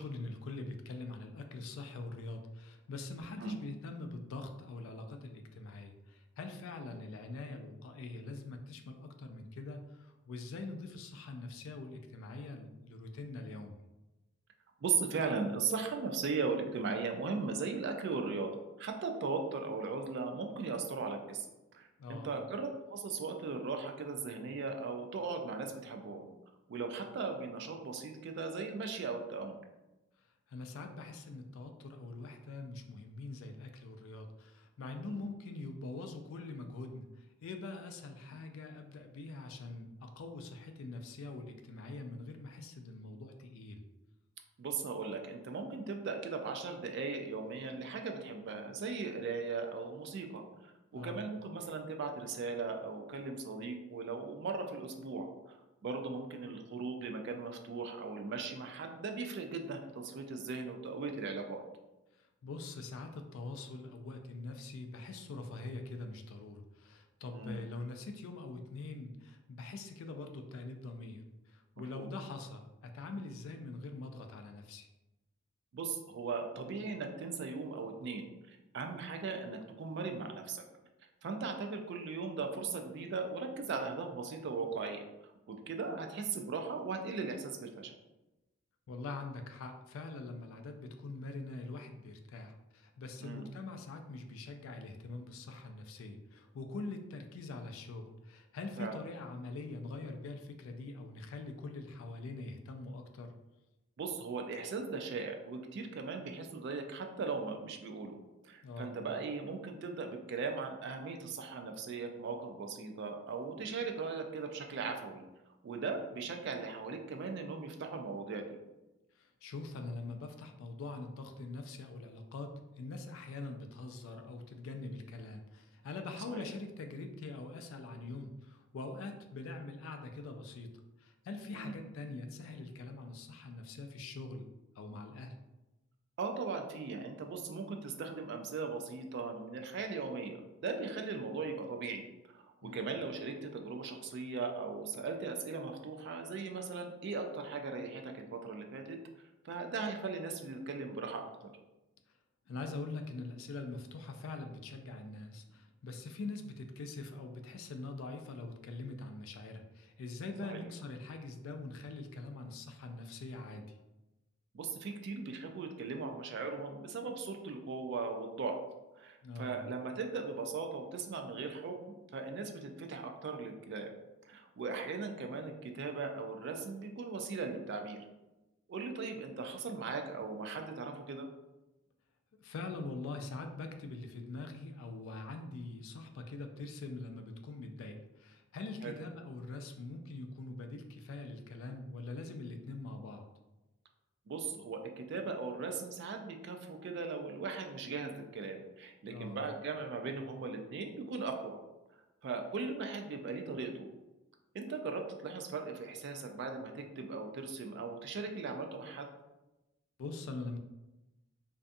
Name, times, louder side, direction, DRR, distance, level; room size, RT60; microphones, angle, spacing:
voice 1, 0.0-13.8 22.0-22.3 30.5-43.9 50.9-51.2 62.2-74.9 88.9-103.4 108.6-109.0 119.2-134.5 134.8-135.3 142.6-142.8 152.5-163.8 169.2-169.6 182.4-193.2 199.1-199.4 210.0-210.6, left 3 dB, 70° left, 6 dB, 0.3 m, -44 dB
voice 2, 14.8-21.5 21.7-26.3 26.7-29.6 35.0-35.3 44.6-55.6 55.8-61.6 67.3-67.6 71.9-72.1 75.7-80.6 81.2-88.0 93.2-93.5 98.8-98.9 104.0-115.2 115.6-118.6 126.3-126.5 131.5-131.7 136.2-149.0 149.4-151.5 160.4-160.6 164.5-168.6 169.0-171.8 172.1-173.9 174.3-178.0 178.7-181.3 188.8-189.0 194.3-201.6 202.2-203.9 204.5-209.1, right 4 dB, 55° right, 4 dB, 0.3 m, -38 dB
2.6 x 2.2 x 2.5 m, 0.99 s
head